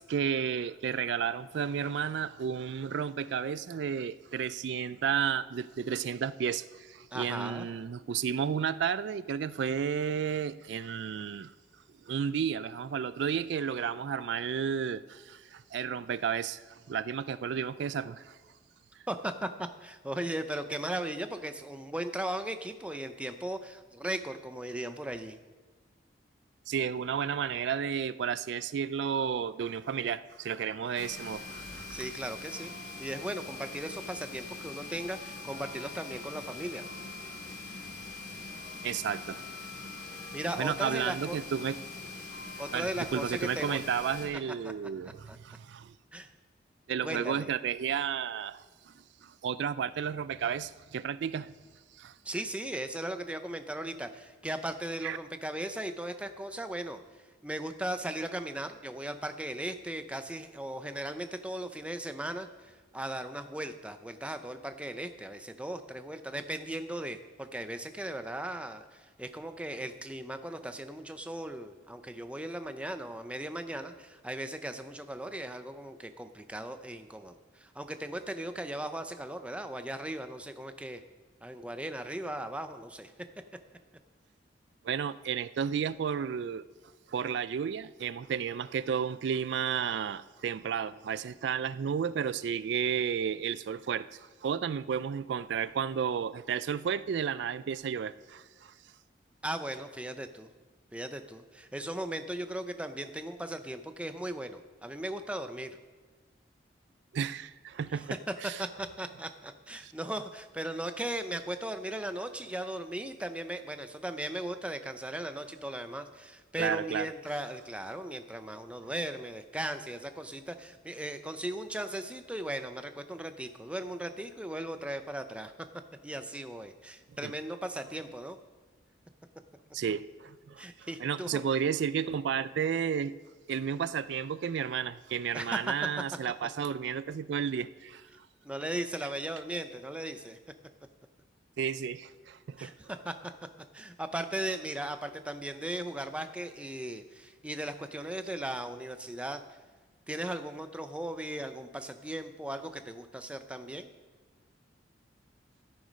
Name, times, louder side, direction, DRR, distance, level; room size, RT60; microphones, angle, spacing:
voice 1, 0.0-11.5 12.0-18.4 26.7-32.1 38.8-39.4 40.6-41.8 42.7-42.9 43.1-45.9 46.9-48.9 49.2-51.5 52.0-52.1 55.0-55.2 84.8-86.6 87.1-98.7 107.1-108.1 108.4-108.6 109.8-109.9 116.6-117.1 127.2-127.3 129.7-133.1 133.5-138.0 141.6-142.7, right 7 dB, 75° right, 16 dB, 0.3 m, -32 dB
voice 2, 7.1-7.7 19.1-25.4 31.9-32.7 33.0-36.8 40.3-41.4 42.6-43.8 44.6-44.7 45.0-45.4 46.1-46.3 47.0-47.5 52.2-57.0 57.4-81.0 81.4-83.1 99.4-100.5 100.9-105.8 107.9-108.0 108.6-125.5 126.0-128.4 130.6-131.4 135.3-135.7 138.4-140.4 142.6-143.1 143.7-149.4 150.1-153.9, right 1 dB, 5° right, 8 dB, 0.5 m, -37 dB
sound 1, 30.9-44.3, left 3 dB, 70° left, 3.1 m, -43 dB
13.5 x 9.3 x 5.2 m, 1.3 s
head